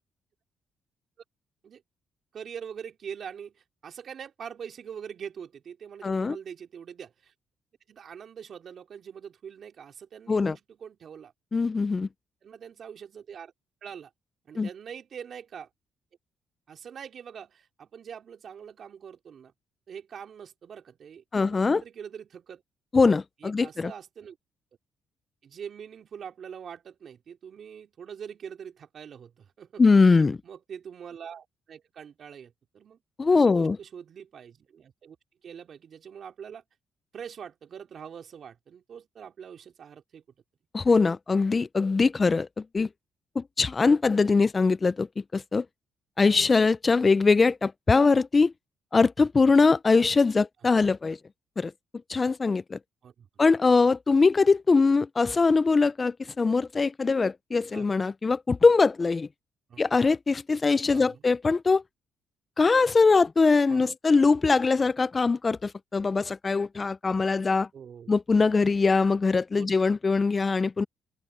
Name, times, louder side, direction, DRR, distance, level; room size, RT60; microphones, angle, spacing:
voice 1, 2.3-7.3 7.9-11.3 12.4-13.5 13.8-14.1 14.5-15.7 16.7-19.5 19.9-21.2 21.5-22.6 23.4-24.4 25.4-29.8 30.1-33.0 33.3-35.2 35.4-36.6 37.1-40.2 53.0-53.3 57.7-57.9 59.7-59.8 60.9-61.2 63.7-64.0 67.7-68.1 69.5-69.7, right 7 dB, 55° right, 3.6 m, -43 dB
voice 2, 6.0-6.4 10.3-10.6 11.5-12.1 14.6-14.7 21.3-21.8 22.9-23.9 29.8-30.4 33.2-33.8 40.7-42.9 43.4-45.7 46.2-48.5 48.9-51.2 51.6-51.7 52.1-52.8 53.4-59.3 59.8-61.8 62.6-67.7 68.1-70.9, left 4 dB, 30° left, 0.4 m, -22 dB
open air
cardioid pair, 90°, 0 cm